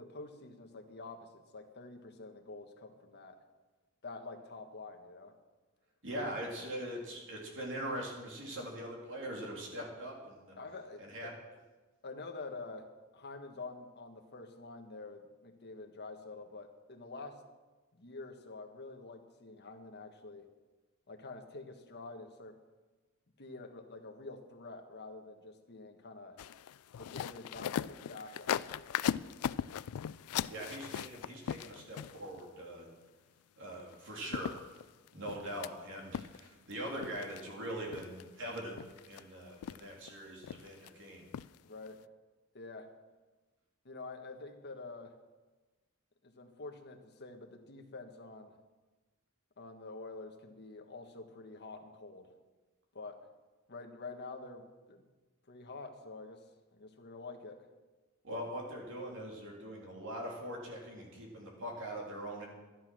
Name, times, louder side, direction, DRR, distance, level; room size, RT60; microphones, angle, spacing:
voice 1, 0.0-3.3 4.0-5.3 10.6-11.3 12.0-12.8 13.1-17.3 17.9-20.4 21.1-22.5 23.4-26.3 27.0-29.3 41.6-42.0 42.5-42.9 43.8-45.1 46.2-48.5 49.6-52.3 52.9-53.2 53.7-55.0 55.5-56.4 56.8-57.6, left 3 dB, 50° left, 5 dB, 1.5 m, -47 dB
voice 2, 6.0-10.5 11.0-11.3 30.5-32.9 33.6-34.5 35.1-41.3 58.2-62.5, right 1 dB, 60° right, -1 dB, 3.2 m, -42 dB
sound 1, 26.4-32.4 33.9-34.0 34.3-35.7 36.1-36.7 37.0-37.4 37.9-38.2 38.6-39.2 39.6-40.1 40.4-40.9 41.3-41.5 41.9-42.0, left 9 dB, 75° left, 0.3 m, -38 dB
12.5 x 11.0 x 6.2 m, 1.2 s
head